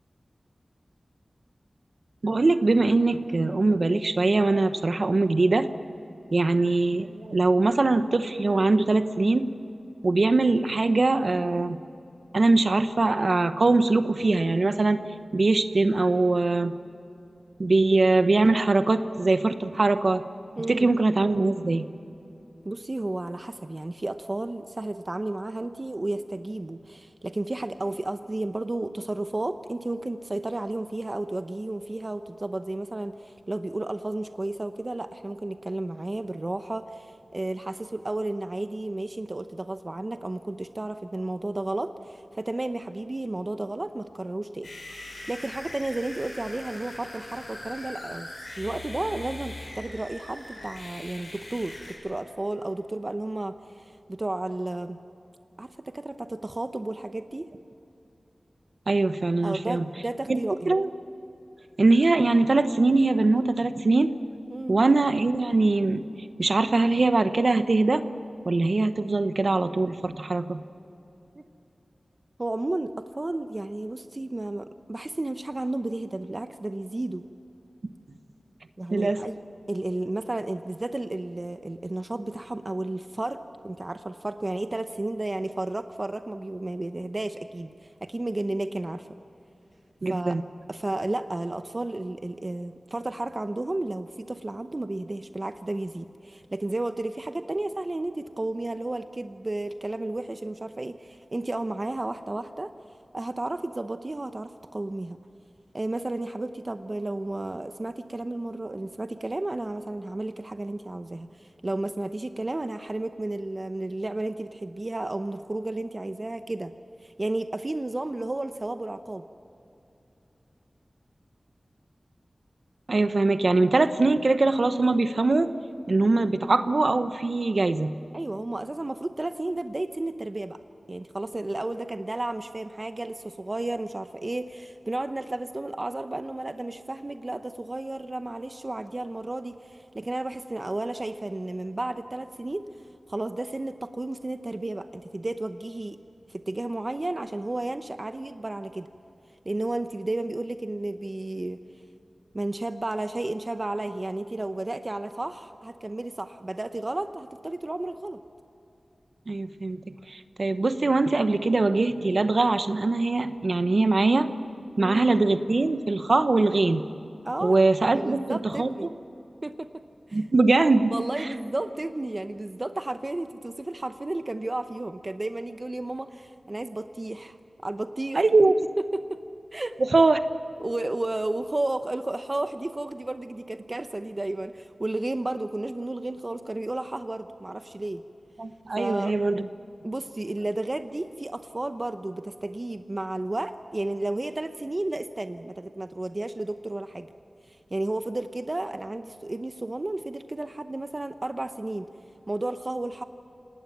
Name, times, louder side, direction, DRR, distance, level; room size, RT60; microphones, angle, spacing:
voice 1, 2.2-5.7 6.3-9.5 10.0-11.8 12.3-15.0 15.3-16.7 17.6-20.2 20.7-21.9 58.9-59.9 60.3-60.4 60.7-60.9 61.8-64.1 64.7-66.0 66.4-68.0 68.5-70.6 78.9-79.2 90.0-90.4 122.9-125.5 125.9-127.9 159.3-159.8 160.1-164.3 164.8-166.8 167.4-168.7 170.1-170.9 178.1-178.5 179.9-180.2 188.4-189.5, right 3 dB, 65° right, 10 dB, 1.0 m, -22 dB
voice 2, 20.6-20.9 22.6-44.7 45.0-48.3 48.6-55.0 55.6-57.5 59.4-60.8 64.5-64.7 71.4-71.5 72.4-77.2 78.8-79.4 79.7-89.1 90.1-90.4 90.7-102.7 103.1-105.2 105.7-116.7 117.0-119.2 128.1-130.6 130.9-142.6 143.1-146.0 146.3-148.9 149.4-151.6 152.3-158.2 164.8-165.1 167.2-167.6 167.9-168.9 169.4-169.8 170.1-170.2 170.9-177.4 177.6-178.2 178.8-179.2 179.5-179.8 180.6-188.0 188.8-189.1 189.8-197.1 197.5-201.9 202.3-203.0, right 2 dB, 40° right, 9 dB, 0.8 m, -32 dB
sound 1, 44.6-51.9, left 1 dB, 85° left, 6.6 m, -41 dB
27.5 x 19.0 x 7.4 m, 2.9 s
wide cardioid pair, 60°, 0 cm